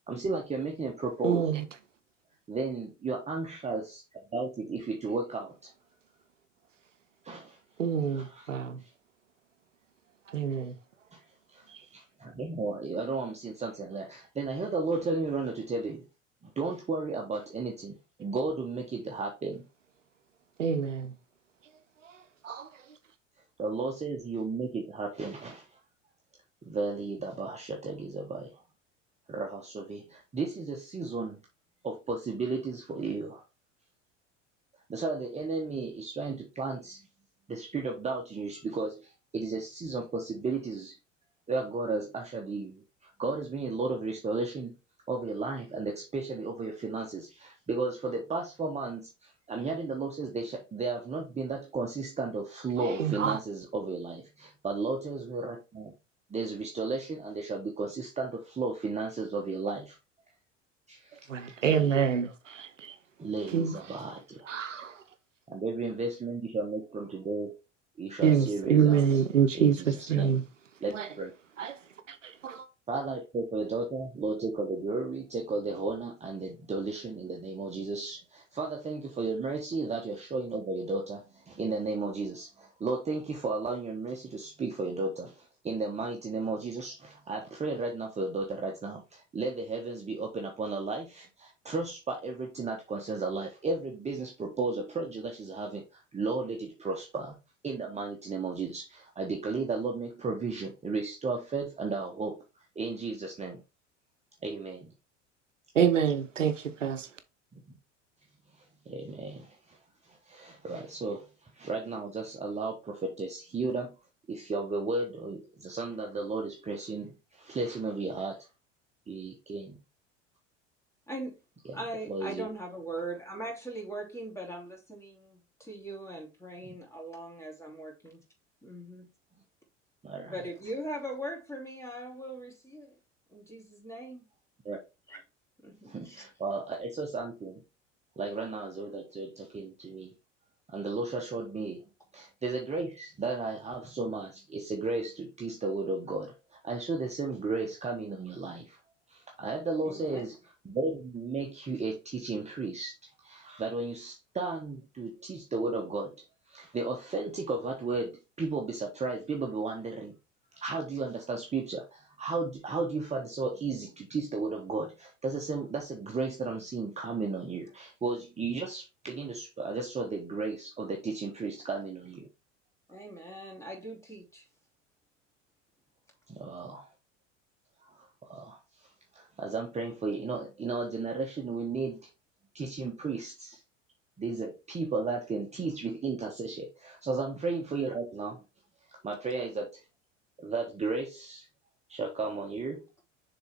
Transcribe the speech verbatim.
I'm saying like you're making a proposal, Mm. then you're anxious about it if it will work out. Mm. Wow. Amen. I don't know. I don't know. I'm seeing something like that. Then I heard the Lord telling me, Rhonda, to tell you, don't worry about anything. God will make it happen. Amen. The Lord says He will make it happen. This is a season of possibilities for you. That's why the enemy is trying to plant the spirit of doubt in you, because it is a season of possibilities where God has ushered you. God is bringing a lot of restoration over your life and especially over your finances. Because for the past four months, I'm hearing the Lord says they, sh- they have not been that consistent of flow of finances over your life. But the Lord tells me right now, there's restoration and there shall be consistent of flow of finances of your life. Amen. Ladies about you. And every investment you shall make from today, you shall yes, see results. Amen. In Jesus' name. Let's pray. Father, I pray for your daughter. Lord, take all the glory, take all the honor and the adoration in the name of Jesus. Father, thank you for your mercy that you're showing over your daughter in the name of Jesus. Lord, thank you for allowing your mercy to speak for your daughter. In the mighty name of Jesus, I pray right now for your daughter right now. Let the heavens be open upon her life. Prosper everything that concerns her life. Every business proposal, project that she's having, Lord, let it prosper. In the mighty name of Jesus, I declare that Lord make provision, restore faith and our hope. In Jesus' name, amen. Amen. Thank you, Pastor. Amen. Right, so right now, just allow Prophetess Hilda, if you have a word or something that the Lord is pressing, placing over your heart, you can. I yeah, I I don't have a word. I'm actually working, but I'm listening to you and praying along as I'm working. Mm-hmm. All right. But if you have a word for me, I will receive it in Jesus' name. Right. Mm-hmm. Well, I saw something like right now as well that you're talking to me, and the Lord showed me there's a grace that I have so much. It's a grace to teach the word of God. I saw the same grace coming on your life. I heard the Lord says, God will make you a teaching priest. That when you stand to teach the word of God, the authentic of that word, people will be surprised. People will be wondering, how do you understand scripture? How do, how do you find it so easy to teach the word of God? That's the same. That's a grace that I'm seeing coming on you. Because you just begin to, I just saw the grace of the teaching priest coming on you. Amen. I do teach. Wow. Wow. As I'm praying for you, you know, in our generation, we need teaching priests. These are people that can teach with intercession. So as I'm praying for you right now, my prayer is that that grace shall come on you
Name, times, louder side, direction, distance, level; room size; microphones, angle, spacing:
voice 1, 0.1-1.6 2.5-4.0 4.3-5.7 7.2-7.6 8.1-8.9 11.1-11.2 11.5-11.7 11.9-16.1 16.4-19.7 23.6-25.8 26.6-28.6 29.3-31.4 31.8-33.4 34.9-37.1 37.5-41.0 41.5-44.8 45.1-55.9 56.3-60.0 60.9-61.3 61.7-61.8 63.2-64.5 65.5-67.5 68.0-69.2 69.5-70.4 70.8-71.3 72.9-97.4 97.6-102.4 102.7-103.6 104.4-104.9 107.5-107.8 108.5-109.8 110.0-114.0 114.3-118.5 119.1-119.8 122.1-122.5 126.6-126.8 130.0-130.4 134.6-134.8 135.8-137.6 138.2-140.1 140.7-141.8 142.1-148.8 149.1-150.4 150.6-152.9 153.2-156.2 156.5-160.2 160.5-172.3 176.3-176.9 177.9-182.1 182.5-183.6 184.2-188.4 188.9-189.8 190.4-191.5 191.9-192.9, right 3 dB, 20° right, 1.1 m, -34 dB
voice 2, 1.2-1.6 7.8-8.8 10.3-10.7 20.6-21.1 22.4-22.7 52.8-53.4 61.3-62.9 63.5-63.8 64.5-64.9 68.2-70.4 70.9-71.1 71.6-71.8 72.1-72.7 105.7-107.1, right 8 dB, 80° right, 0.7 m, -26 dB
voice 3, 121.7-128.2 128.6-129.1 130.2-133.0 133.3-134.3 135.1-135.2 135.6-136.2 149.8-150.3 172.9-174.4, right 1 dB, 10° left, 2.9 m, -40 dB
6.7 x 3.9 x 3.5 m
figure-of-eight pair, 75°, 37 cm